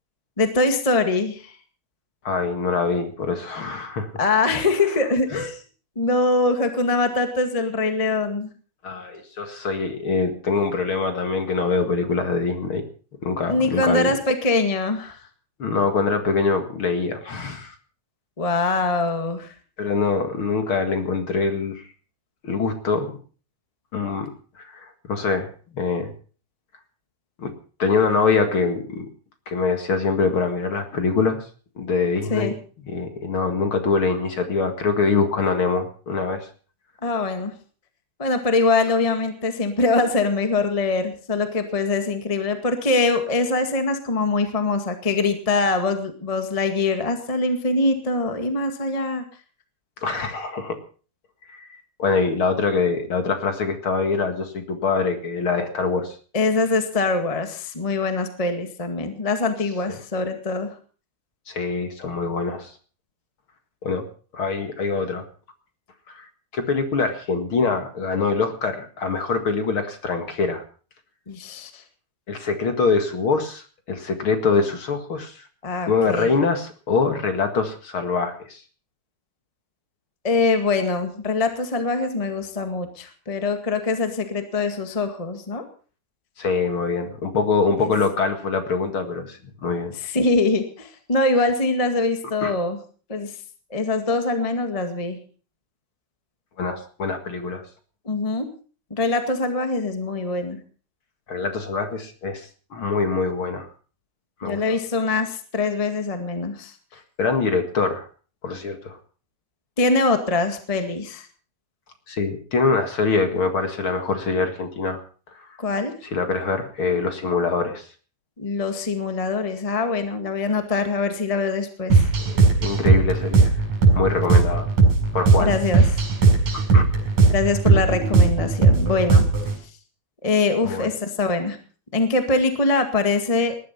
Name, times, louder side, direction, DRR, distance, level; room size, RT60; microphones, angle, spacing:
voice 1, 0.4-1.5 4.2-5.6 5.9-8.5 13.5-15.2 18.4-19.5 32.3-32.5 37.0-37.5 38.2-49.2 56.3-60.7 71.3-71.8 75.6-76.3 80.2-85.6 87.8-87.9 90.0-92.8 93.1-93.3 93.7-95.2 98.0-98.5 98.9-100.6 104.4-106.7 109.8-111.3 115.6-115.9 118.4-122.1 124.2-124.3 125.4-126.1 127.3-129.2 130.2-131.6 131.9-133.7, left 3 dB, 15° left, 7 dB, 1.5 m, -23 dB
voice 2, 2.2-4.1 5.3-5.4 8.8-12.8 13.2-14.1 15.6-17.7 19.8-21.8 22.4-23.2 23.9-24.3 24.6-26.1 27.4-27.5 27.8-29.1 29.5-31.4 31.8-32.5 32.9-36.5 50.0-50.8 51.5-51.7 52.0-56.2 59.9-60.0 61.5-62.7 63.8-64.0 64.3-65.2 66.1-66.3 66.5-70.6 72.3-75.5 75.9-78.6 86.4-89.9 92.4-92.5 96.6-97.7 101.3-103.7 104.4-104.6 107.2-108.1 108.4-109.0 112.1-115.0 116.1-117.9 122.3-123.6 123.9-124.7 125.1-125.6 126.5-126.9 130.6-130.9, left 4 dB, 50° left, 7 dB, 2.5 m, -24 dB
sound 1, 121.9-129.6, right 3 dB, 90° right, 5.5 m, -18 dB
19.5 x 12.0 x 5.5 m, 0.40 s
omnidirectional pair, 3.3 m